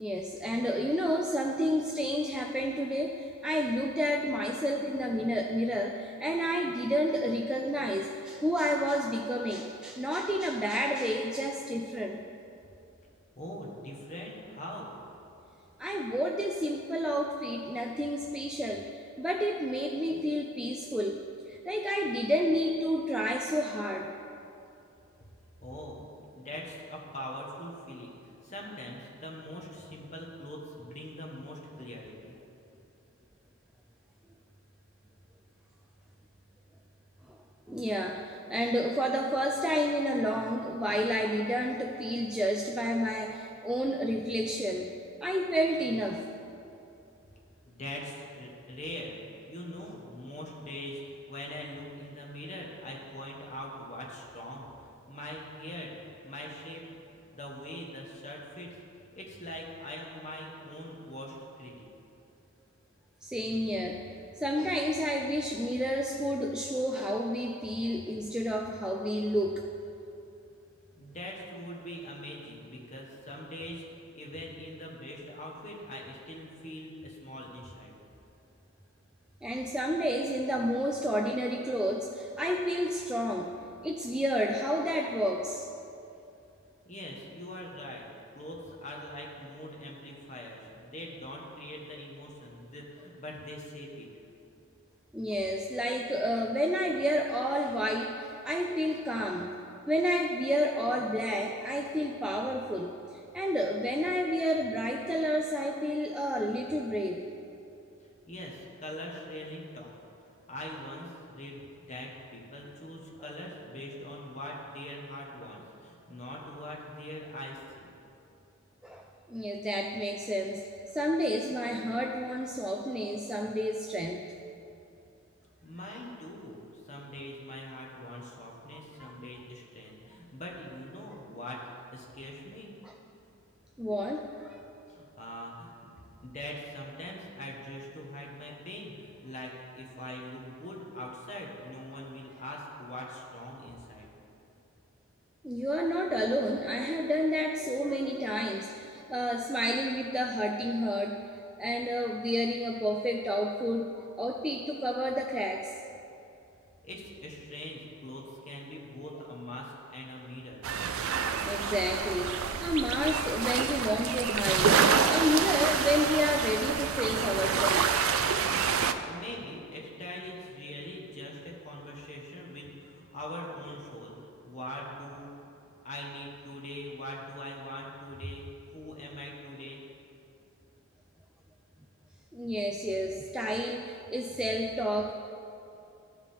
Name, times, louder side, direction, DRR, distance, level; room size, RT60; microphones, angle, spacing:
voice 1, 0.0-12.2 15.8-24.1 37.3-37.4 37.7-44.9 45.2-46.2 63.2-64.0 64.4-69.6 79.4-83.5 83.8-85.7 95.1-99.5 99.9-107.2 118.8-120.6 120.9-124.2 128.7-129.1 132.8-132.9 133.8-134.6 145.4-151.2 151.6-155.7 161.4-164.8 165.1-167.9 182.3-185.1, equal, 5° right, 0 dB, 0.3 m, -30 dB
voice 2, 13.3-14.9 25.6-26.0 26.4-32.3 47.7-49.2 49.5-55.9 56.2-56.8 57.3-58.7 59.1-61.9 71.0-73.8 74.1-77.9 86.8-88.0 88.3-94.1 108.3-109.9 110.5-117.9 125.6-131.6 131.9-132.7 134.9-144.1 156.8-160.6 169.0-174.2 174.4-175.3 175.8-178.4 178.7-179.8, left 1 dB, 35° left, -1 dB, 1.2 m, -42 dB
Atlantic Ocean Ocean Waves Ambience sound, 160.6-168.9, right 6 dB, 80° right, 0.4 m, -27 dB
14.5 x 4.9 x 3.5 m, 2.7 s
head